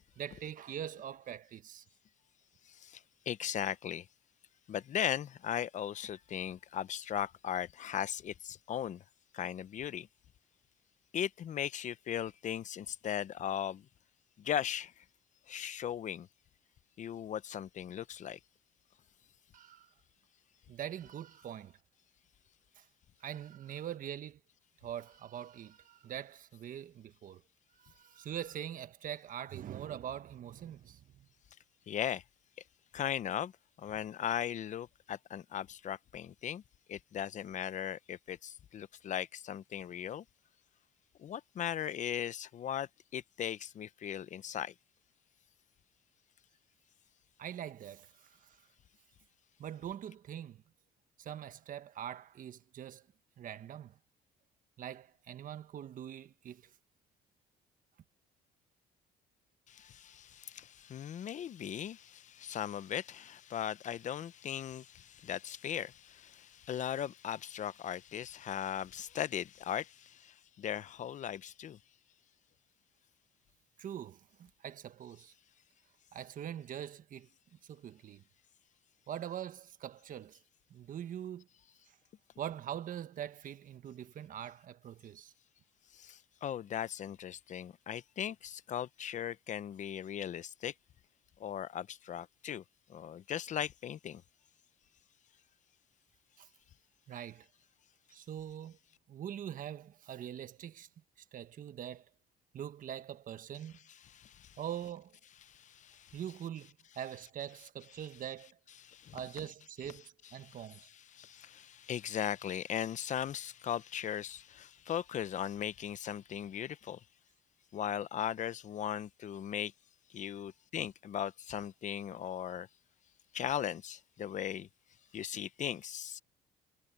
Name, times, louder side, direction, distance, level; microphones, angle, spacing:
voice 1, 0.2-1.8 19.5-19.9 20.7-21.8 22.8-22.9 23.2-24.4 24.8-27.4 27.8-31.3 47.4-48.6 49.6-50.6 51.2-53.0 53.4-54.0 54.8-56.6 73.8-75.3 76.1-77.3 77.6-78.2 79.1-80.4 80.7-81.5 82.4-85.3 96.4-96.5 97.1-97.5 98.1-98.8 99.1-100.9 101.3-102.0 102.5-103.8 104.6-105.2 106.1-108.6 109.1-110.8, right 10 dB, 50° right, 1.4 m, -43 dB
voice 2, 2.6-4.1 4.7-9.0 9.3-10.1 11.1-13.9 14.4-15.0 15.5-16.3 17.0-18.4 31.9-32.2 32.9-33.5 33.8-36.6 36.9-40.2 41.2-44.7 59.7-71.8 85.9-90.7 91.4-92.6 92.9-94.2 103.9-104.6 105.4-106.2 108.8-109.2 110.4-117.0 117.7-119.7 120.1-122.7 123.3-124.7 125.1-126.2, left 10 dB, 45° left, 0.8 m, -38 dB
cardioid pair, 110°, 17 cm